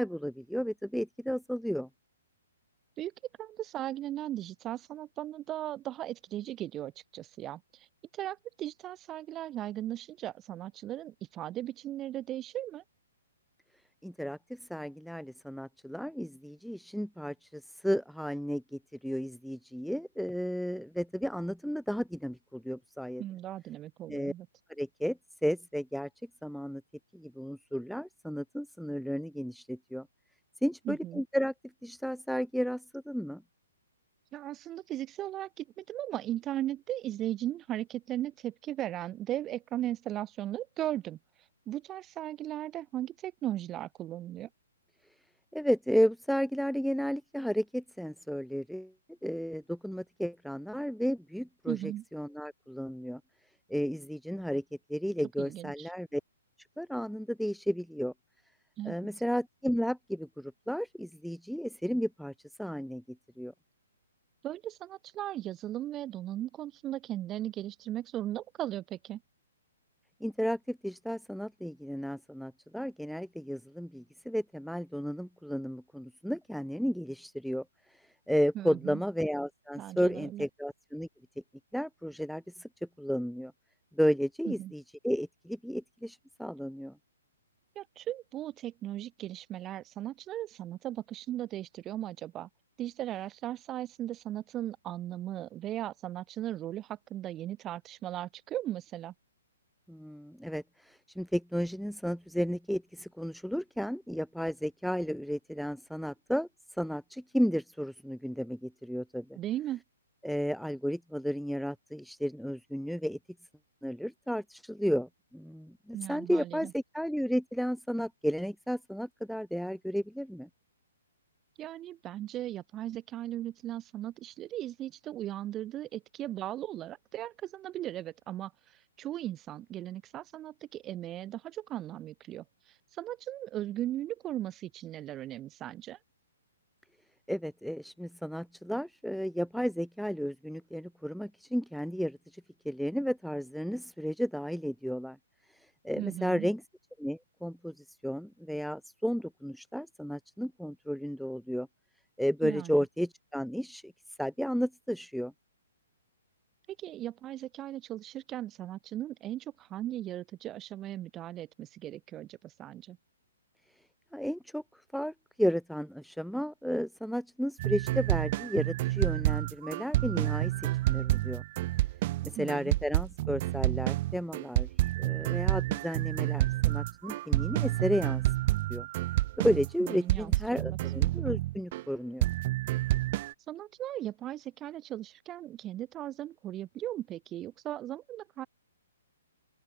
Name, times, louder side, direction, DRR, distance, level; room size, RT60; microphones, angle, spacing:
voice 1, 0.0-1.9 14.0-23.2 24.1-24.3 24.7-26.1 26.4-26.8 27.1-30.1 30.6-31.5 31.8-33.4 45.5-48.9 49.2-53.2 53.7-54.6 54.9-56.2 56.8-58.1 58.8-62.3 62.6-63.0 63.4-63.5 70.2-81.1 81.7-82.7 83.0-83.5 83.9-87.0 99.9-109.4 110.2-113.2 113.8-120.5 137.3-145.2 145.5-146.6 147.0-151.7 152.2-155.3 164.1-171.4 172.2-178.3 178.7-178.9 179.4-182.3, equal, ahead, 0.7 m, -33 dB
voice 2, 3.4-7.9 8.1-12.8 23.2-24.5 30.9-31.2 34.3-41.2 41.7-44.5 51.7-52.0 55.4-55.9 58.8-59.0 64.4-69.2 78.5-79.0 79.8-80.5 84.5-84.7 87.8-92.5 92.8-99.1 109.4-109.8 115.9-116.7 121.6-128.5 129.0-132.4 133.0-136.0 146.0-146.5 152.4-152.8 156.8-163.0 172.4-172.8 179.8-180.8 183.5-188.5, right 13 dB, 20° right, 6.1 m, -37 dB
sound 1, 167.6-181.8 182.2-183.3, right 17 dB, 45° right, 1.6 m, -29 dB
open air
hypercardioid pair, 130°, 0 cm